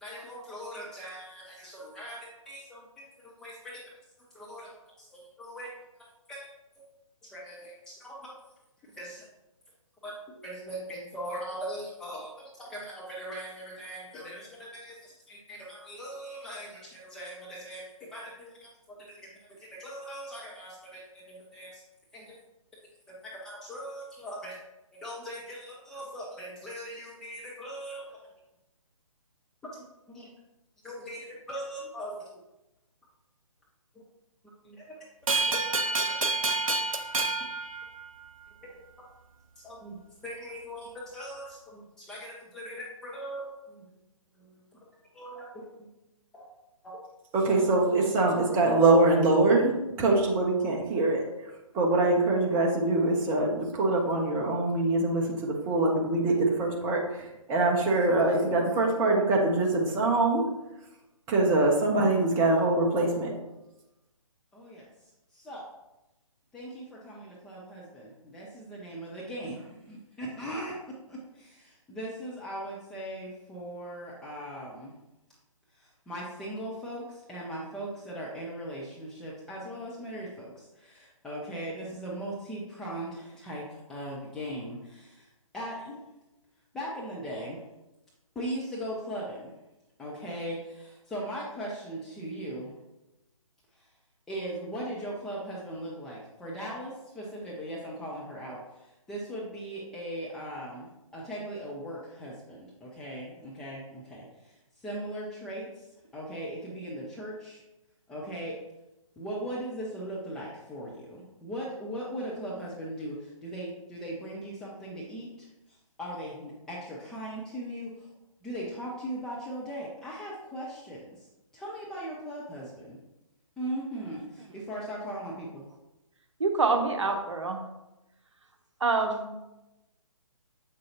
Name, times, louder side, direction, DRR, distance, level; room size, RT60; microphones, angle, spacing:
voice 1, 0.0-3.8 4.3-4.7 5.0-6.5 6.7-6.8 7.2-8.3 8.8-9.3 10.0-18.7 19.1-21.8 22.1-22.4 23.1-24.6 24.9-28.2 29.6-30.3 30.8-32.4 33.9-34.1 34.6-35.0 35.5-35.6 38.6-38.8 39.6-40.0 40.2-43.9 44.3-44.6 45.1-45.7 46.3-46.4 46.8-47.0 64.5-64.8 65.3-65.6 66.5-74.9 75.7-85.3 85.5-86.0 86.7-87.6 88.3-89.5 90.0-92.7 93.7-93.9 94.3-105.9 106.1-107.6 108.1-108.5 109.2-118.1 118.4-121.3 121.5-123.0 123.6-125.6, right 1 dB, 5° left, -6 dB, 0.4 m, -39 dB
sound 1, 35.3-38.5, right 3 dB, 75° right, 0.6 m, -29 dB
voice 2, 47.3-51.2 51.7-60.5 61.3-63.3, right 2 dB, 15° right, -1 dB, 0.9 m, -24 dB
voice 3, 126.4-127.6 128.8-129.2, right 3 dB, 60° right, 5 dB, 1.0 m, -26 dB
7.5 x 6.1 x 2.9 m, 0.97 s
figure-of-eight pair, 135°, 18 cm